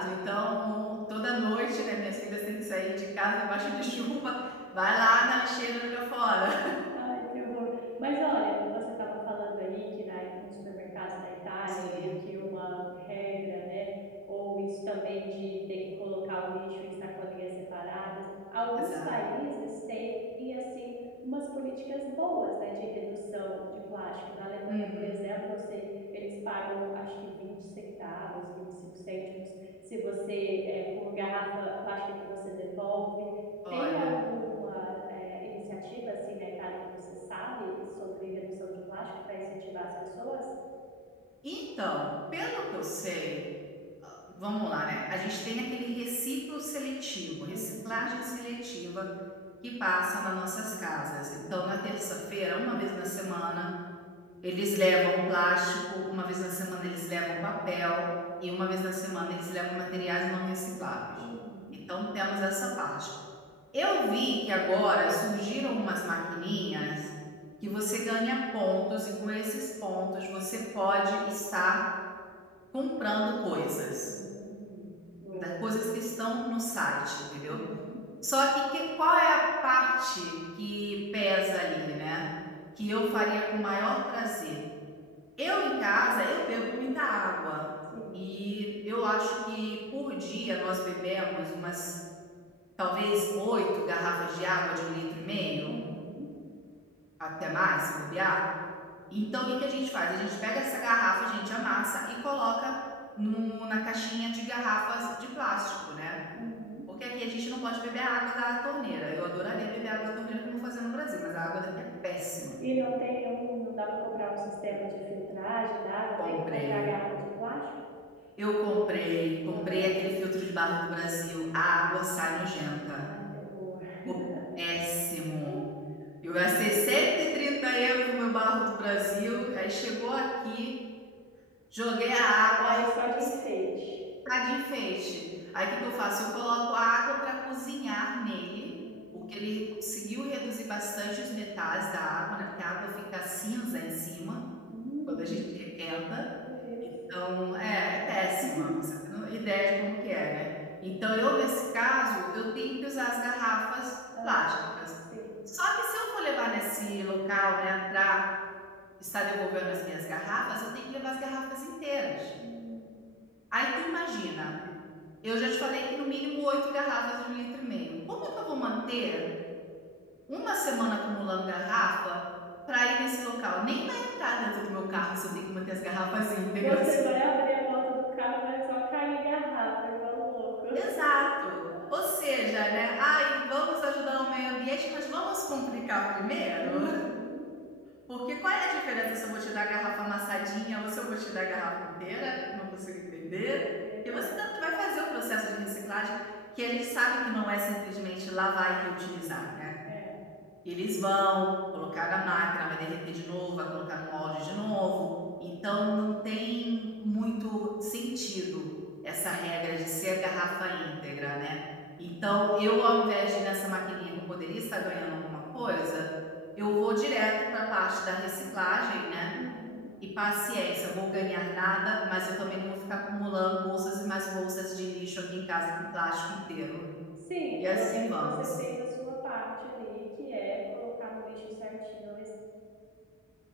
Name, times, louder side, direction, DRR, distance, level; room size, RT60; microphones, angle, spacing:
voice 1, 0.0-4.3 4.7-6.8 11.8-12.2 18.9-19.1 24.7-25.1 33.7-34.1 41.4-43.5 44.0-49.1 49.6-53.7 54.4-58.1 58.4-61.2 61.7-63.1 63.7-67.1 67.6-71.8 72.7-74.1 75.3-77.6 78.2-82.3 82.8-84.6 85.4-87.7 88.1-91.9 92.8-95.9 97.2-98.4 99.1-102.8 103.2-106.2 107.0-111.7 112.0-112.6 116.2-116.9 118.4-123.1 124.6-125.6 126.2-130.7 131.7-132.8 133.1-133.2 134.3-138.7 139.3-144.4 145.1-146.3 147.1-148.8 149.1-150.5 150.8-154.0 154.2-154.9 155.5-158.2 159.0-162.3 163.5-164.7 165.2-169.3 170.3-172.2 172.7-176.8 180.7-181.6 181.9-187.0 188.1-193.6 194.0-199.7 200.6-205.1 205.4-208.7 209.0-211.6 212.0-216.1 216.6-219.3 220.0-226.9 227.6-228.4, equal, ahead, -7 dB, 2.3 m, -31 dB
voice 2, 3.8-4.2 6.9-13.9 14.3-18.2 18.5-20.9 21.2-25.9 26.1-33.3 33.7-40.4 47.5-48.1 61.2-61.7 74.1-74.9 75.2-75.6 77.5-78.0 87.9-88.2 95.7-96.3 99.4-99.6 106.3-106.8 112.6-117.7 119.5-119.9 123.0-124.4 125.5-125.6 132.6-134.0 138.8-139.5 144.7-145.4 146.4-146.9 148.6-148.8 154.1-154.6 155.1-155.3 162.4-163.0 175.3-175.4 176.6-181.1 181.7-181.8 186.6-187.4 193.8-194.4 199.9-200.1 219.3-219.9 227.3-232.3, right 1 dB, 40° right, -5 dB, 3.3 m, -35 dB
12.5 x 6.0 x 8.1 m, 2.1 s
head